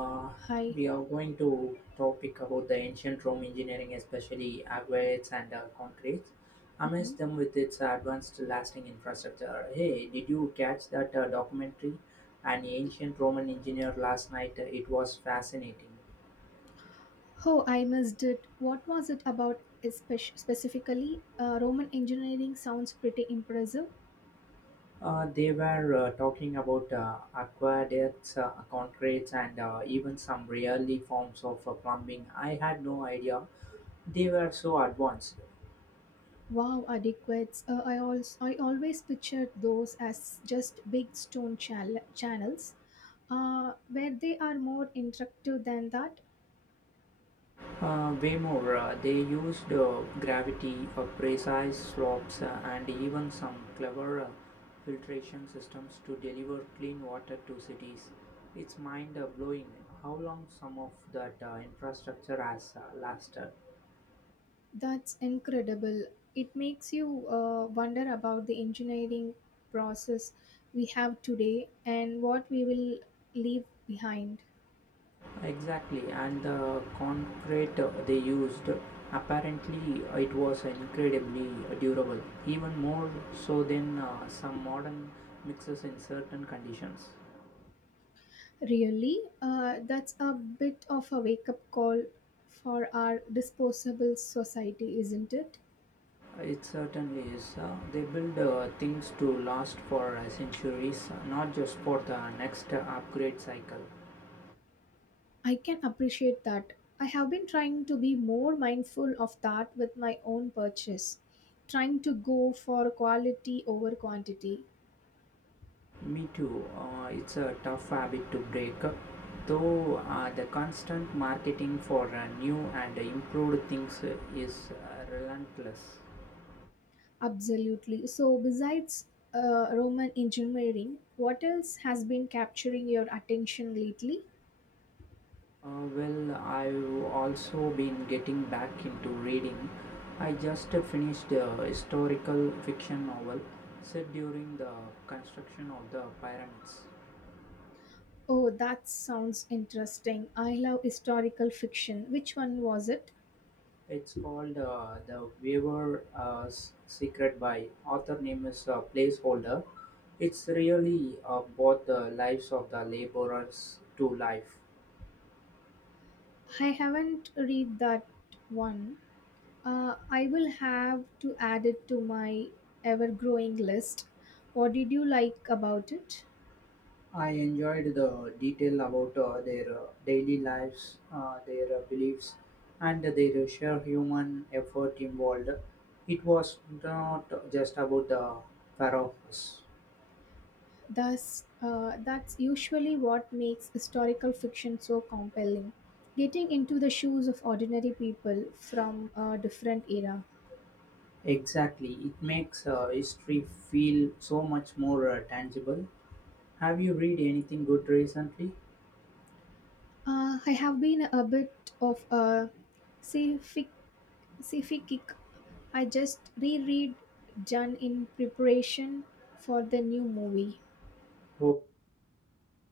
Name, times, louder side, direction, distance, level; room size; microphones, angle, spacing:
voice 1, 0.0-6.2 6.5-17.0 17.4-17.5 24.6-35.5 36.3-36.4 47.6-63.7 75.2-87.6 96.2-104.5 115.9-126.7 135.6-147.9 153.9-164.6 165.5-165.6 165.9-166.2 166.5-166.6 169.4-169.5 177.1-182.4 182.7-185.6 186.1-189.7 192.1-192.2 198.7-198.8 200.6-205.9 206.4-208.5 209.3-209.5 214.3-214.4 215.4-215.7 219.3-219.5 221.0-221.5, right 1 dB, 10° left, 0.9 m, -33 dB
voice 2, 17.4-19.6 19.8-23.9 36.5-40.2 40.4-42.6 43.0-46.1 64.7-66.1 66.4-69.3 69.7-70.3 70.7-73.0 73.3-73.6 73.9-74.4 88.3-92.1 92.6-95.5 105.4-106.6 107.0-111.1 111.7-114.6 127.2-129.0 129.3-134.2 148.3-153.0 154.2-154.3 166.5-168.0 168.5-169.0 169.6-172.5 172.8-173.9 174.3-176.2 190.9-195.7 196.2-200.2 210.1-211.5 211.8-212.5 213.1-213.7 214.5-215.0 215.7-216.9 217.4-219.0 219.5-220.6, left 3 dB, 40° left, 0.4 m, -31 dB
2.6 x 2.2 x 3.4 m
head